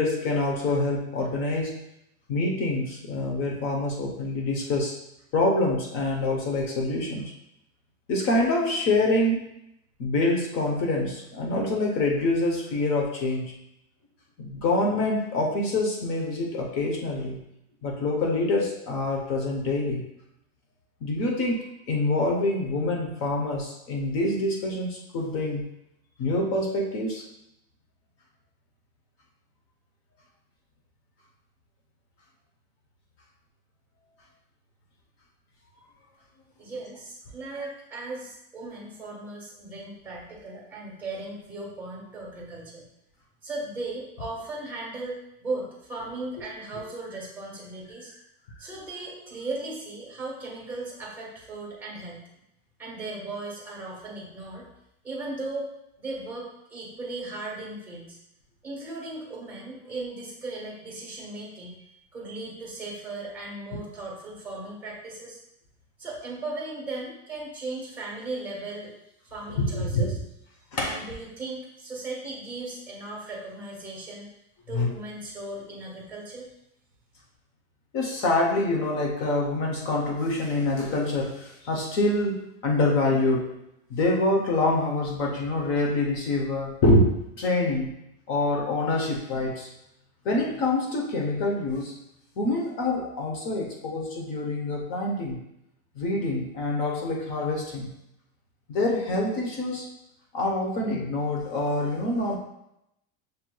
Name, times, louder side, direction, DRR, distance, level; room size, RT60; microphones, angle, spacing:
voice 1, 0.0-1.8 2.3-4.9 5.3-7.3 8.1-9.5 10.0-13.5 14.4-17.4 17.8-20.0 21.0-25.7 26.2-27.2 69.6-70.2 70.7-71.0 74.7-74.9 77.9-83.5 83.9-87.9 88.3-89.7 90.2-91.9 92.4-95.4 96.0-97.9 98.7-99.9 100.3-102.4, left 2 dB, 40° left, -1 dB, 0.7 m, -26 dB
voice 2, 36.6-42.8 43.4-48.1 48.6-52.2 52.8-54.7 55.0-55.7 56.0-58.2 58.6-65.4 66.0-68.9 69.2-70.2 70.8-74.3 74.7-76.5, right 2 dB, 5° right, -4 dB, 1.3 m, -37 dB
6.5 x 3.0 x 2.2 m, 0.82 s
cardioid pair, 175°, 32 cm